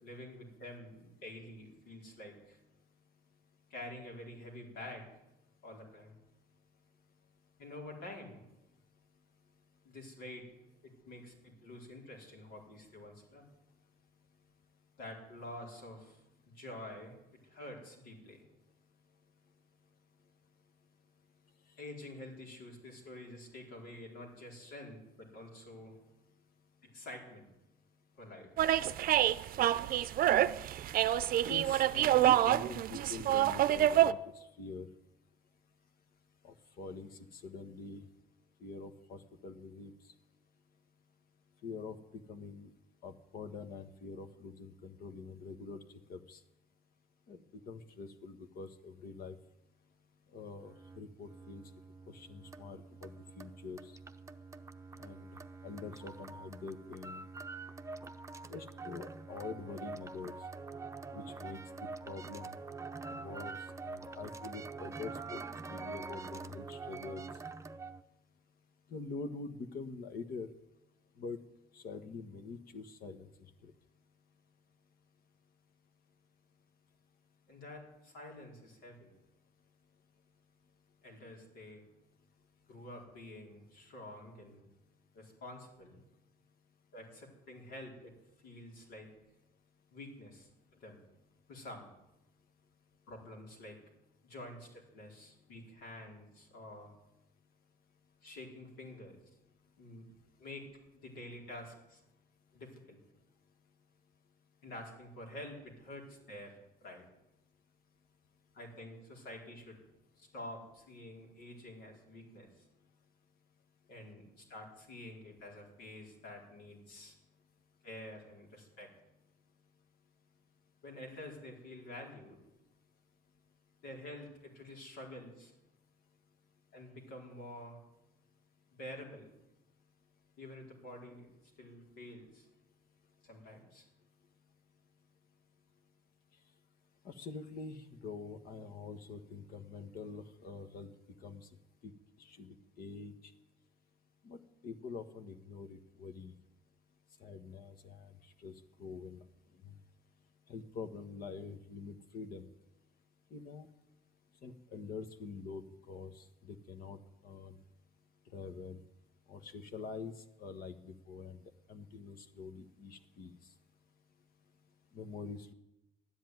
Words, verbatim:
Living with them daily feels like carrying a very heavy bag all the time. And over time, this weight it makes people lose interest in hobbies they once loved. That loss of joy it hurts deeply. Aging health issues, this slowly just take away not just strength but also excitement for life. Want to escape from his work, and also he want to be alone just for a little moment. Fear of falling sick suddenly, fear of hospital visits, fear of becoming a burden, and fear of losing control. Even regular checkups it becomes stressful because every life uh, report feels like a question mark about the futures, and elders often hide their pain just to avoid worrying others, which makes the problem worse. I feel if others spoke freely about their own struggles, the load would become lighter, but sadly many choose silence instead. And that silence is heavy. Elders, they grew up being strong and responsible. So accepting help, it feels like weakness to them. To some, problems like joint stiffness, weak hands, or shaking fingers mm, make the daily tasks difficult. And asking for help, it hurts their pride. I think society should stop seeing aging as weakness and start seeing it as a phase that needs care and respect. When elders they feel valued, their health it really struggles and become more bearable, even if the body still fails sometimes. Absolutely, bro. I also think a mental uh, health becomes a big issue with age, but people often ignore it. Worry, sadness, and stress grow when health problems like limit freedom. You know, some elders feel low because they cannot earn, travel, or socialize uh, like before, and the emptiness slowly eats peace. Memories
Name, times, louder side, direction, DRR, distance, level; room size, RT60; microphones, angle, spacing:
voice 1, 0.0-2.6 3.7-5.1 5.6-6.1 7.6-8.5 9.8-10.5 10.8-13.4 15.0-18.4 21.8-26.0 26.8-27.4 28.2-28.5 77.5-79.1 81.0-81.8 82.7-84.6 85.1-86.0 86.9-88.1 88.4-89.1 89.9-90.5 90.8-91.0 91.5-91.9 93.1-93.8 94.2-96.9 98.2-99.2 99.8-100.1 100.4-100.7 100.9-102.0 102.5-103.0 104.6-107.1 108.5-109.8 110.2-112.7 113.9-117.2 117.8-118.9 120.8-122.4 123.8-125.5 126.7-127.8 128.7-129.3 130.4-132.5 133.2-133.8, left 1 dB, 85° left, 0 dB, 4.5 m, -48 dB
sound 1, 28.6-34.1, right 12 dB, 60° right, 0.6 m, -27 dB
voice 2, 31.5-34.9 36.4-38.0 38.6-39.9 41.6-42.7 43.0-45.8 46.1-46.4 47.3-49.4 50.3-51.6 52.1-53.9 55.0-55.3 55.6-57.2 58.4-60.4 61.1-62.6 63.1-65.4 65.7-67.3 68.9-70.5 71.2-71.4 71.7-73.3 73.6-73.7 137.0-140.9 141.2-141.5 141.8-141.9 142.2-143.1 144.2-146.3 147.2-148.1 148.4-148.5 148.8-149.2 149.6-149.7 150.5-152.5 153.3-153.7 154.4-157.0 157.2-157.6 158.3-158.8 159.3-160.1 160.4-161.4 161.7-163.4 164.9-165.5, left 4 dB, 60° left, 9 dB, 1.5 m, -45 dB
sound 2, 50.6-68.0, right 4 dB, 15° right, 0.7 m, -46 dB
12.5 x 10.5 x 9.4 m, 0.90 s
cardioid pair, 110°, 17 cm